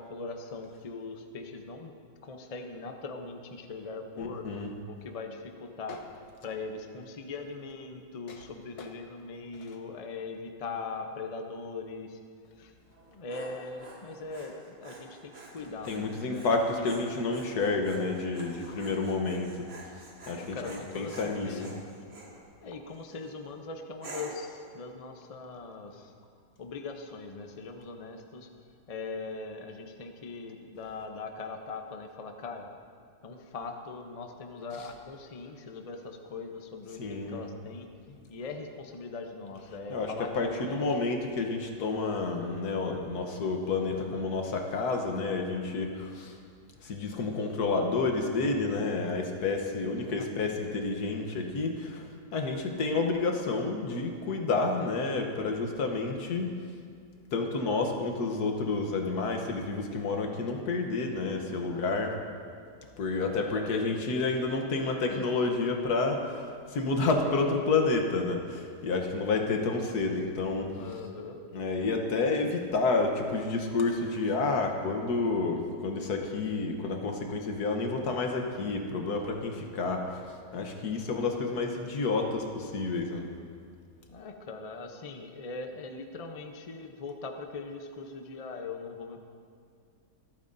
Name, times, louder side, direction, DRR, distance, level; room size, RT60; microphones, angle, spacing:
voice 1, 0.0-1.9 2.2-4.5 4.9-6.0 6.4-12.2 12.6-12.7 13.1-17.0 20.4-21.9 22.6-26.1 26.6-28.5 28.9-32.7 33.2-37.9 38.3-41.1 43.9-44.3 49.8-50.3 61.6-62.0 63.3-63.7 64.9-65.3 70.7-71.4 84.1-89.2, left 3 dB, 45° left, 4 dB, 0.4 m, -41 dB
voice 2, 4.2-4.7 5.9-6.0 8.8-8.9 15.8-19.7 20.3-21.5 37.0-37.4 39.9-46.4 46.8-56.5 57.3-62.2 63.0-70.7 71.5-80.3 80.5-83.3, left 3 dB, 65° left, 3 dB, 1.5 m, -30 dB
Dog, 12.9-22.3 22.9-23.3 24.0-24.5, right 2 dB, 65° right, 2.3 m, -48 dB
25.5 x 9.0 x 2.7 m, 2.2 s
omnidirectional pair, 1.9 m